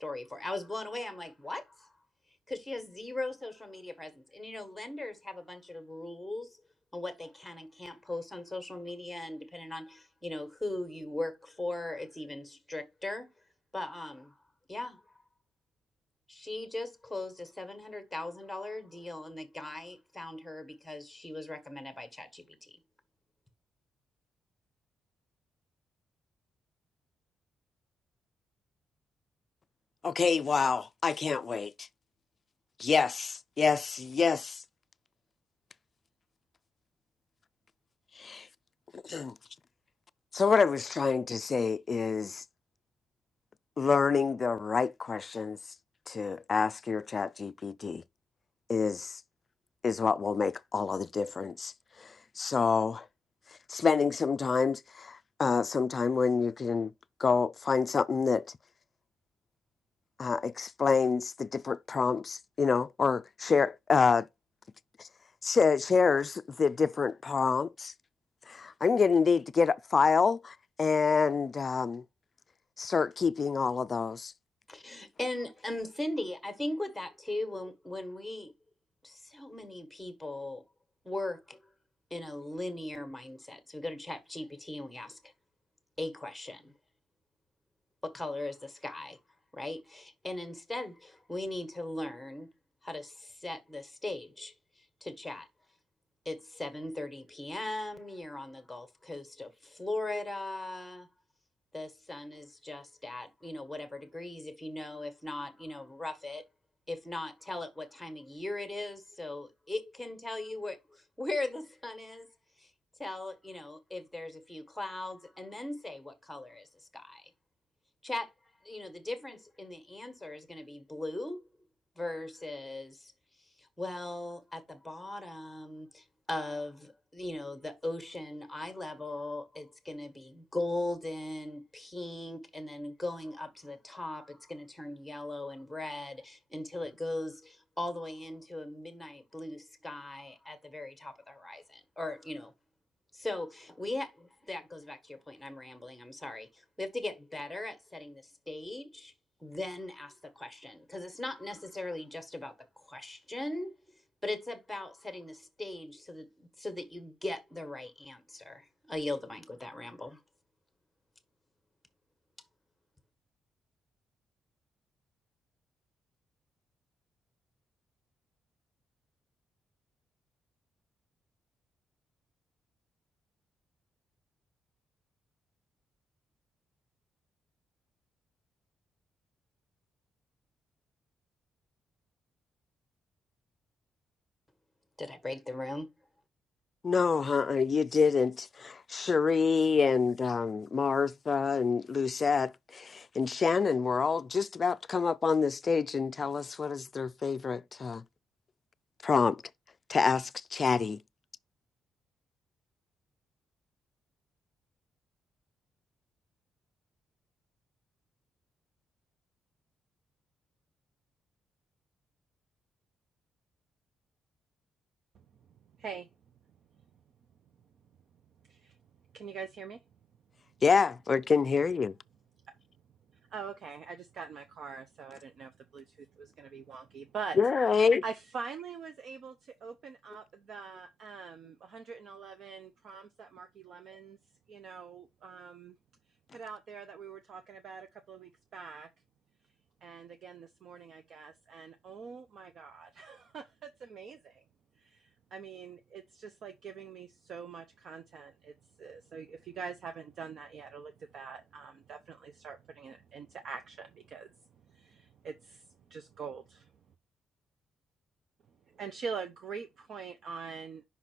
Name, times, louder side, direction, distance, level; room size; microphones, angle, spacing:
voice 1, 0.0-1.9 2.5-6.6 6.9-13.3 13.7-14.3 14.7-15.0 16.3-22.7 74.7-78.5 79.0-80.6 81.0-81.6 82.1-85.3 86.0-86.7 88.0-89.2 89.5-92.5 92.8-94.5 95.0-95.5 96.2-101.1 101.7-106.4 106.9-112.3 112.6-112.7 113.0-116.7 116.9-117.2 118.0-118.3 118.6-121.4 122.0-123.1 123.6-142.5 143.1-149.1 149.4-153.7 154.2-160.2 185.0-185.9, left 2 dB, 5° left, 1.4 m, -39 dB
voice 2, 30.0-31.9 32.8-34.6 38.2-38.5 38.9-39.3 40.3-42.4 43.8-45.6 46.1-48.0 48.7-49.2 49.8-51.7 52.4-53.0 53.7-56.9 57.2-58.5 60.2-64.3 65.4-67.9 68.5-72.0 72.8-74.3 186.8-198.0 199.0-199.4 199.9-201.0 220.6-221.9 227.4-228.0, left 5 dB, 35° left, 0.4 m, -27 dB
voice 3, 215.8-216.1 218.5-218.8 219.1-219.8 223.3-234.2 234.5-235.8 236.3-238.9 239.8-244.4 244.8-254.4 254.7-256.7 258.7-260.8, right 6 dB, 60° right, 0.7 m, -44 dB
5.6 x 4.1 x 6.1 m
cardioid pair, 135°, 0 cm